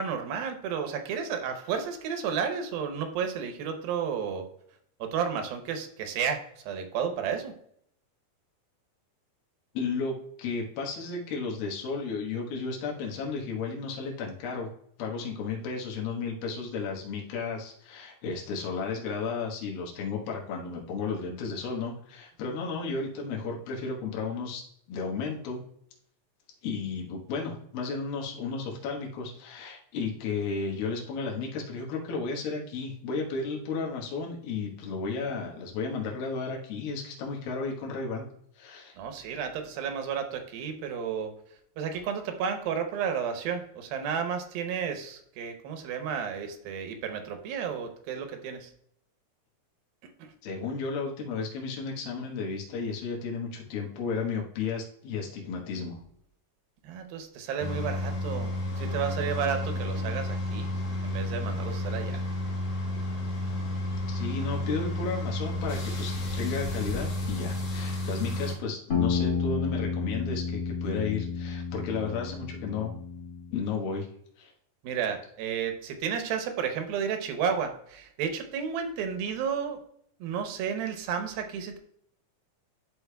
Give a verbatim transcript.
normal, pero, o sea, ¿quieres a, a fuerzas quieres solares o no puedes elegir otro otro armazón que, es, que sea, o sea, adecuado para eso? Lo que pasa es de que los de sol, yo, yo, que yo estaba pensando, dije, igual y no sale tan caro. Pago cinco mil pesos y unos mil pesos de las micas este, solares gradas y los tengo para cuando me pongo los lentes de sol, ¿no? Pero no, no, yo ahorita mejor prefiero comprar unos de aumento y, bueno, más bien unos, unos oftálmicos y que yo les ponga las micas, pero yo creo que lo voy a hacer aquí. Voy a pedirle el puro armazón y pues lo voy a, las voy a mandar graduar aquí. Es que está muy caro ahí con Ray-Ban. No, sí, la neta te sale más barato aquí, pero pues aquí cuánto te puedan cobrar por la graduación. O sea, nada más tienes que, ¿cómo se le llama? Este, hipermetropía o qué es lo que tienes. Según yo, la última vez que me hice un examen de vista, y eso ya tiene mucho tiempo, era miopía y astigmatismo. Ah, entonces te sale muy barato. Sí te va a salir barato que los hagas aquí en vez de mandarlos a hacer allá. Sí, no, pido el puro armazón para que pues tenga calidad y ya. Las micas, pues no sé tú dónde me recomiendes que, que pudiera ir, porque la verdad hace mucho que no, no voy. Mira, eh, si tienes chance, por ejemplo, de ir a Chihuahua. De hecho, tengo entendido, no sé, en el Sam's aquí se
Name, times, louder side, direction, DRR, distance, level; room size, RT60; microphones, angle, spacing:
voice 1, 0.0-4.4 5.0-7.5 39.0-41.4 41.8-48.7 50.2-50.3 56.8-60.7 61.0-62.2 74.8-79.8 80.2-81.8, right 7 dB, 80° right, 6 dB, 2.7 m, -32 dB
voice 2, 9.7-14.7 15.0-24.6 24.9-25.6 26.6-38.3 38.6-39.0 50.4-56.0 64.1-72.9 73.5-74.1 74.4-74.5, left 4 dB, 75° left, -1 dB, 3.1 m, -33 dB
sound 1, 57.6-68.5, left 1 dB, 50° left, 1.9 m, -31 dB
sound 2, 68.9-73.6, left 5 dB, 35° left, 1.7 m, -31 dB
11.5 x 4.9 x 2.3 m, 0.69 s
omnidirectional pair, 4.3 m